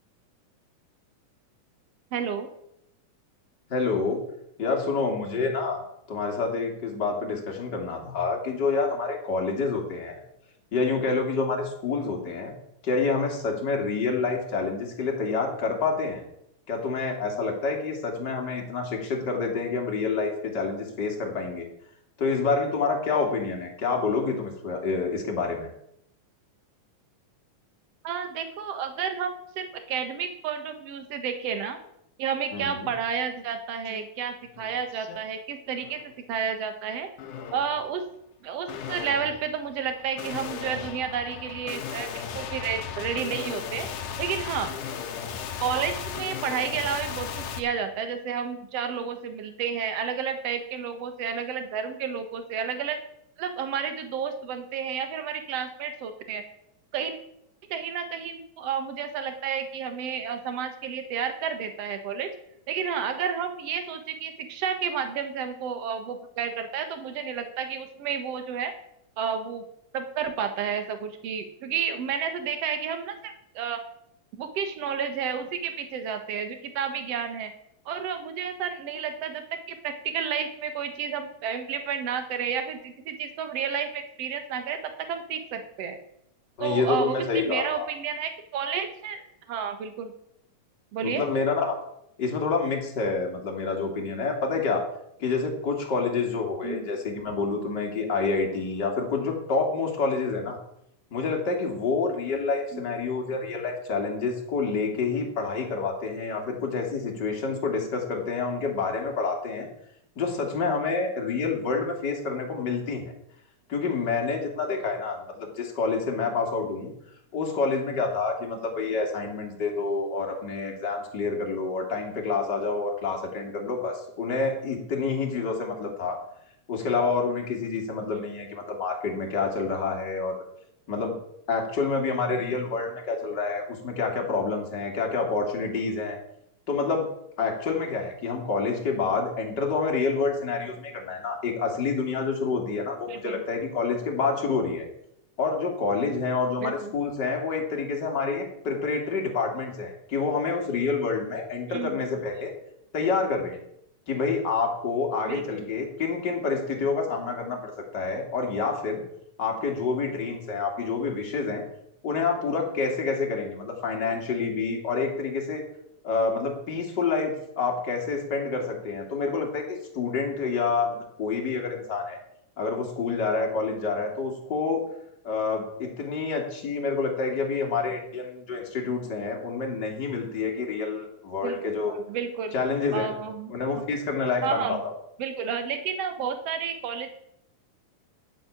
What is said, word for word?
Hello. Hello. यार सुनो, मुझे ना तुम्हारे साथ एक इस बात पे डिस्कशन करना था कि जो यार हमारे कॉलेजेस होते हैं या यूं कह लो कि जो हमारे स्कूल्स होते हैं, क्या ये हमें सच में रियल लाइफ चैलेंजेस के लिए तैयार कर पाते हैं? क्या तुम्हें ऐसा लगता है कि ये सच में हमें इतना शिक्षित कर देते हैं कि हम रियल लाइफ के चैलेंजेस फेस कर पाएंगे? तो इस बारे में तुम्हारा क्या ओपिनियन है, क्या बोलोगी तुम इस, इसके बारे में? हाँ देखो, अगर हम सिर्फ एकेडमिक पॉइंट ऑफ व्यू से देखें ना कि हमें क्या हम्म। पढ़ाया जाता है, क्या सिखाया जाता है, किस तरीके से सिखाया जाता है, आ, उस उस लेवल पे तो मुझे लगता है कि हम जो है दुनियादारी के लिए जो है बिल्कुल भी रेडी नहीं होते। लेकिन हाँ, कॉलेज में पढ़ाई के अलावा भी बहुत कुछ किया जाता है। जैसे हम चार लोगों से मिलते हैं, अलग अलग टाइप के लोगों से, अलग अलग धर्म के लोगों से, अलग अलग मतलब हमारे जो दोस्त बनते हैं या फिर हमारे क्लासमेट्स होते हैं, कहीं कहीं ना कहीं अ, मुझे ऐसा लगता है कि हमें अ, समाज के लिए तैयार कर देता है कॉलेज। लेकिन हाँ, अगर हम ये सोचे कि शिक्षा के माध्यम से हमको अ, वो प्रिपेयर करता है, तो मुझे नहीं लगता कि उसमें वो जो है अ, वो तब कर पाता है ऐसा कुछ। की क्योंकि मैंने ऐसा देखा है कि हम ना सिर्फ बुकिश नॉलेज है उसी के पीछे जाते हैं, जो किताबी ज्ञान है। और मुझे ऐसा नहीं लगता, जब तक कि प्रैक्टिकल लाइफ में कोई चीज हम इम्प्लीमेंट ना करें या फिर किसी चीज को हम रियल लाइफ में एक्सपीरियंस ना करें, तब तक हम सीख सकते हैं। नहीं, तो ये तो तुमने सही ऑब्वियसली मेरा कहा। ओपिनियन है कि कॉलेज। हाँ बिल्कुल, बोलिए। मतलब मेरा ना इसमें थोड़ा मिक्स है। मतलब मेरा जो ओपिनियन है, पता है क्या, कि जैसे कुछ कॉलेजेस जो हो गए, हम्म। जैसे कि मैं बोलूँ तुम्हें कि आईआईटी या फिर कुछ जो टॉप मोस्ट कॉलेजेस है ना, मुझे लगता है कि वो रियल लाइफ सिनेरियोज या रियल लाइफ चैलेंजेस को लेके ही पढ़ाई करवाते हैं या फिर कुछ ऐसी सिचुएशंस को डिस्कस करते हैं या उनके बारे में पढ़ाते हैं जो सच में हमें रियल वर्ल्ड में फेस करने को मिलती हैं। क्योंकि मैंने जितना देखा है ना, मतलब जिस कॉलेज से मैं पास आउट हूँ, उस कॉलेज में क्या था कि मतलब भैया असाइनमेंट्स दे दो और अपने एग्जाम्स क्लियर कर लो और टाइम पे क्लास आ जाओ और क्लास अटेंड कर लो, बस उन्हें इतनी ही चीजों से मतलब था। उसके अलावा और उन्हें किसी चीज से मतलब नहीं है कि मतलब मार्केट में क्या चल रहा है और मतलब एक्चुअल में भी हमारे रियल वर्ल्ड में क्या चल रहा है, उसमें क्या क्या प्रॉब्लम्स हैं, क्या क्या अपॉर्चुनिटीज हैं। तो मतलब एक्चुअल में क्या है कि हम कॉलेज के बाद एंटर तो हमें रियल वर्ल्ड सिनेरियोज में ही करना है ना। एक असली दुनिया जो शुरू होती है ना, वो मुझे बिल्कुल लगता है कि कॉलेज के बाद शुरू हो रही है। और जो कॉलेज हैं और जो हमारे बिल्कुल। स्कूल्स हैं, वो एक तरीके से हमारे प्रिपरेटरी डिपार्टमेंट्स हैं कि वो हमें उस रियल वर्ल्ड में एंटर हम्म। करने से पहले तैयार कर रहे हैं कि भाई आपको आगे चल बिल्कुल के किन किन परिस्थितियों का सामना करना पड़ सकता है, और या फिर आपके जो भी ड्रीम्स हैं, आपकी जो भी विशेज हैं, उन्हें आप पूरा कैसे कैसे करेंगे, मतलब फाइनेंशियली भी, और एक तरीके से अ, मतलब पीसफुल लाइफ आप कैसे स्पेंड कर सकते हैं। तो मेरे को लगता है कि स्टूडेंट या कोई भी अगर इंसान है, अगर वो स्कूल जा रहा है, कॉलेज जा रहा है, तो उसको अ, इतनी अच्छी, मेरे को लगता है कि अभी हमारे इंडियन जो इंस्टीट्यूट्स हैं उनमें नहीं मिलती है कि रियल वर्ल्ड के जो बिल्कुल बिल्कुल। चैलेंजेस हैं हाँ उन्हें वो फेस करने लायक हाँ बन हाँ पाता। बिल्कुल। अ, लेकिन ना बहुत सारे कॉलेज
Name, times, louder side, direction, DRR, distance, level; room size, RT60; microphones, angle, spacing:
voice 1, 2.1-2.5 28.0-31.8 32.2-37.1 37.5-38.0 38.4-43.9 44.2-44.7 45.6-53.0 53.4-56.4 56.9-57.2 57.7-62.3 62.7-68.7 69.2-69.6 69.9-73.8 74.4-77.5 77.9-86.0 86.6-90.1 90.9-91.3 96.6-96.9 102.7-102.8 143.1-143.4 146.6-146.9 151.7-152.0 155.3-155.4 181.4-181.6 181.8-182.5 182.9-183.5 184.4-184.8 185.2-187.1, right 7 dB, 55° right, 7 dB, 2.4 m, -31 dB
voice 2, 3.7-4.2 4.6-5.8 6.1-10.2 10.7-12.5 12.8-16.2 16.7-21.7 22.2-25.7 32.5-32.9 86.6-87.9 91.0-91.8 92.2-94.8 95.2-100.6 101.1-109.7 110.2-113.0 113.7-116.9 117.3-126.2 126.7-130.4 130.9-131.2 131.5-136.2 136.7-137.1 137.4-144.9 145.4-152.5 152.9-153.6 154.1-159.0 159.4-161.6 162.0-165.6 166.0-172.2 172.6-174.8 175.2-181.9 182.5-183.1 183.5-184.9, left 4 dB, 35° left, 1 dB, 2.9 m, -28 dB
sound 1, 33.9-34.0 34.4-35.2 35.7-36.1 37.2-37.8 38.7-47.6, left 7 dB, 75° left, 2.6 m, -36 dB
11.0 x 9.0 x 8.7 m, 0.77 s
omnidirectional pair, 3.7 m